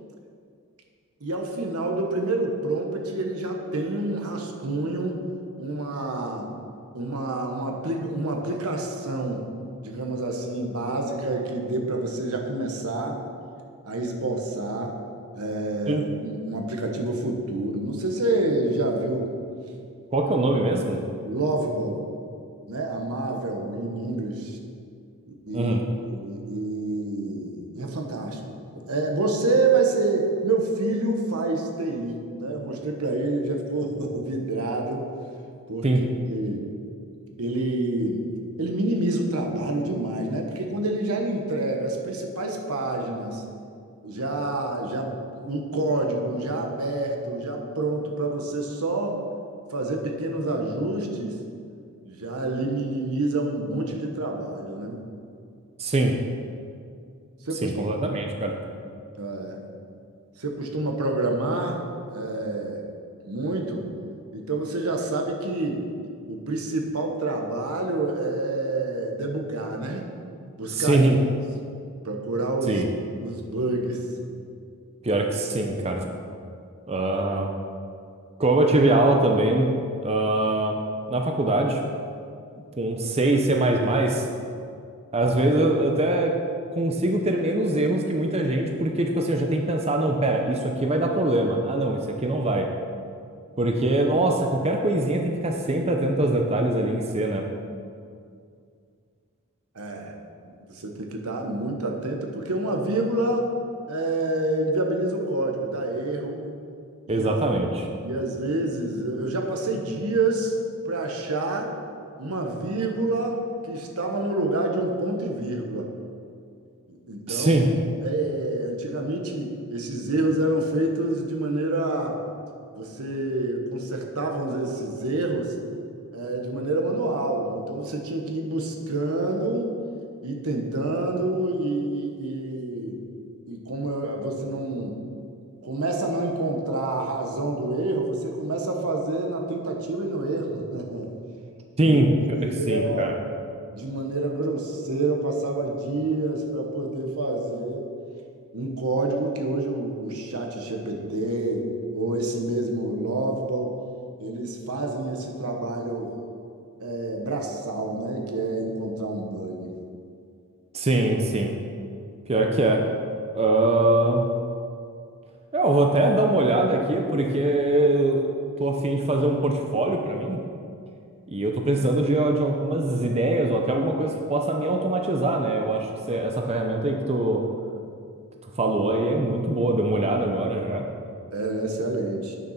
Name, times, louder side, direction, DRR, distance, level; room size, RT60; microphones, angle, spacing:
voice 1, 1.2-5.2 5.6-6.5 6.9-9.5 9.8-13.2 13.9-15.0 15.3-19.3 21.2-22.0 22.7-24.6 25.3-25.8 26.0-35.1 35.7-36.7 37.4-38.3 38.6-43.4 44.0-49.2 49.7-51.4 52.0-55.0 57.4-57.8 59.2-59.6 60.4-61.8 62.1-62.8 63.3-63.9 64.3-65.8 66.3-70.0 70.6-71.1 72.0-72.8 73.2-74.3 99.7-100.1 100.4-103.5 103.9-106.4 107.1-107.3 108.0-110.5 110.8-111.7 112.2-115.9 116.9-117.7 118.0-122.2 122.7-125.5 126.1-129.7 130.2-133.0 133.5-135.0 135.6-141.1 141.8-142.0 142.3-143.1 143.7-147.9 148.5-151.7 151.9-153.7 154.2-156.1 156.8-159.7 181.3-182.4, right 2 dB, 85° right, 2 dB, 1.2 m, -28 dB
voice 2, 20.1-21.0 25.5-25.8 35.8-36.0 55.8-56.1 57.6-58.5 70.7-71.2 72.7-72.9 75.0-76.0 76.9-77.5 78.4-79.7 80.0-80.8 81.1-81.8 82.8-84.3 85.1-86.3 86.7-92.7 93.6-97.4 107.1-107.9 117.3-117.7 141.8-142.1 142.7-143.1 160.7-161.5 162.3-162.8 163.3-164.3 165.5-168.3 168.6-170.4 171.3-177.5 178.6-180.9, right 2 dB, 30° right, 2 dB, 0.7 m, -23 dB
9.2 x 6.9 x 5.8 m, 2.3 s
head